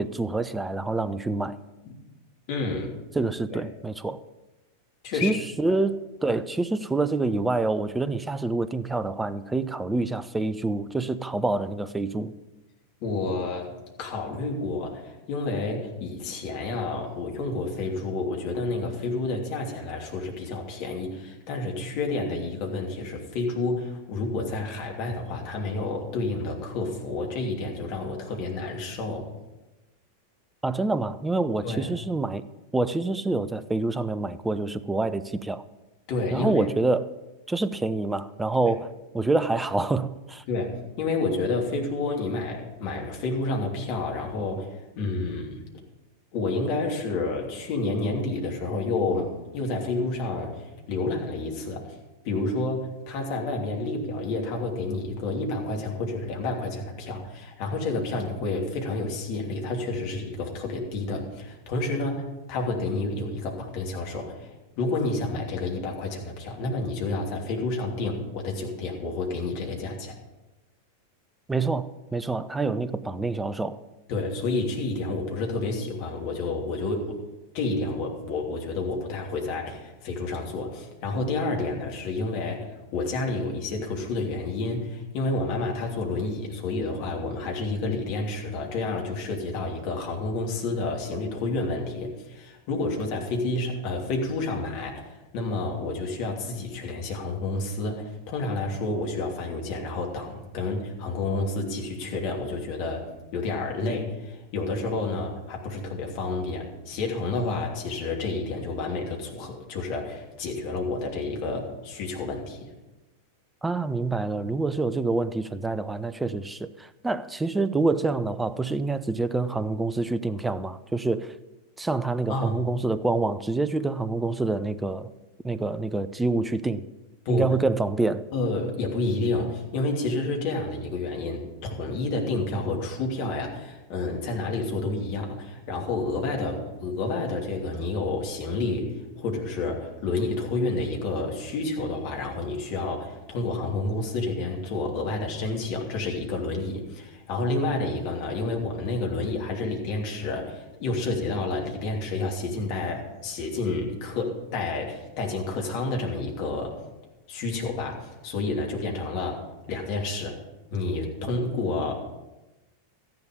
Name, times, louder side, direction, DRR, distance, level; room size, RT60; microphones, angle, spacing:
voice 1, 0.0-1.6 3.2-4.2 5.2-12.3 30.6-32.4 32.7-35.6 36.3-37.1 37.5-40.4 71.5-73.8 113.6-121.3 121.8-125.1 125.4-126.8 127.3-128.3, right 3 dB, 10° right, 14 dB, 0.6 m, -27 dB
voice 2, 2.5-2.9 3.5-3.6 5.0-5.3 5.7-5.8 13.0-29.3 31.6-32.0 36.1-36.6 38.7-38.8 40.5-44.7 44.9-45.6 46.3-52.0 52.2-64.5 64.8-70.2 74.1-77.2 77.5-112.7 122.3-122.6 127.2-127.5 128.3-156.8 157.3-160.4 160.7-161.9, left 3 dB, 45° left, 1 dB, 2.8 m, -30 dB
14.0 x 10.5 x 5.2 m, 1.0 s
figure-of-eight pair, 90°, 0 cm